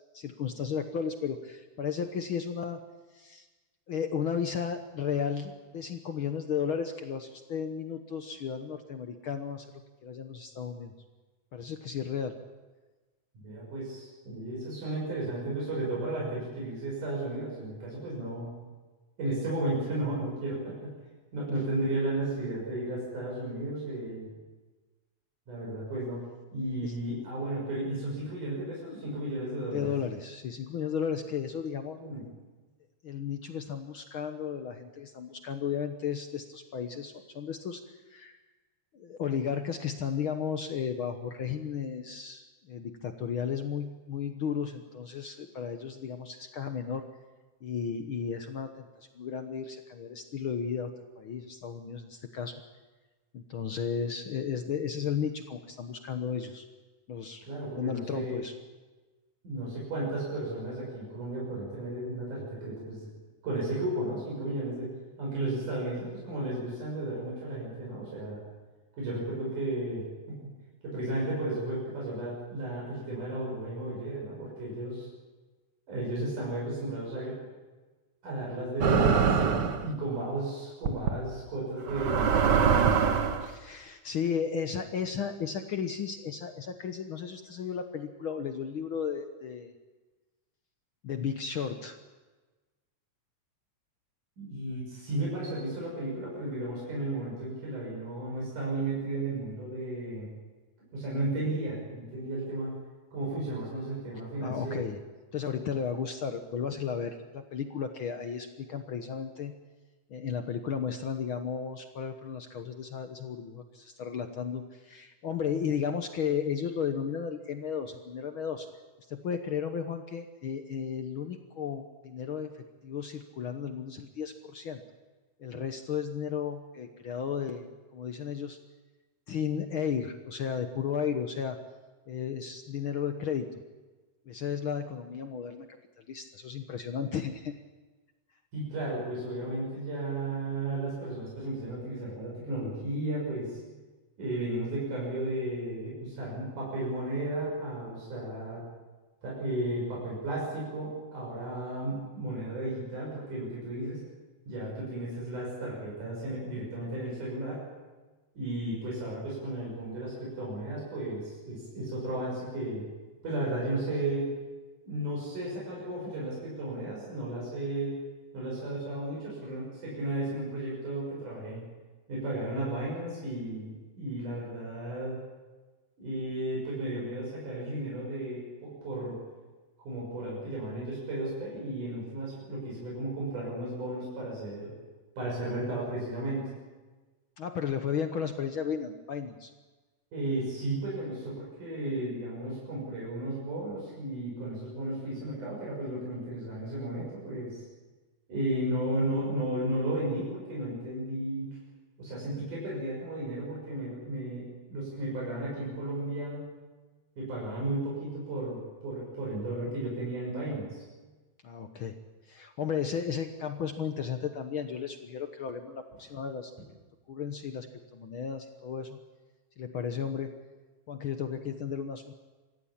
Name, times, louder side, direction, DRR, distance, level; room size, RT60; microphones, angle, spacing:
voice 1, 0.0-2.8 3.1-3.5 3.9-10.9 11.5-12.3 26.8-26.9 29.6-32.1 33.0-37.8 38.1-38.4 38.9-47.0 47.6-50.9 51.2-52.5 53.3-56.7 57.1-58.5 83.4-89.7 91.0-92.0 104.4-105.0 105.3-109.5 110.1-118.7 119.1-124.8 125.4-128.6 129.3-131.6 132.1-133.6 134.3-137.6 187.4-189.5 211.4-212.0 212.3-216.5 217.1-217.7 217.9-219.0 219.6-220.3 220.9-222.1, left 7 dB, 60° left, 7 dB, 1.4 m, -34 dB
voice 2, 13.4-18.5 19.2-21.0 21.3-24.3 25.5-26.2 26.5-29.8 32.0-32.2 57.5-58.4 59.4-63.1 63.4-64.9 65.2-68.4 69.0-70.5 70.8-75.1 75.9-77.4 78.2-79.4 79.8-82.8 94.4-100.3 100.9-102.7 103.1-104.8 138.5-143.6 144.2-148.6 149.2-154.0 154.5-157.6 158.3-162.9 163.2-164.3 164.8-168.0 168.3-171.6 172.1-175.2 176.0-179.2 179.8-184.7 185.2-186.5 190.1-197.6 198.3-201.6 202.0-206.5 207.2-210.8, right 1 dB, 85° right, -5 dB, 8.2 m, -34 dB
sound 1, 78.8-79.9 80.9-81.1 81.9-83.5, right 6 dB, 55° right, 1.2 m, -24 dB
24.5 x 15.5 x 8.7 m, 1.3 s
omnidirectional pair, 3.5 m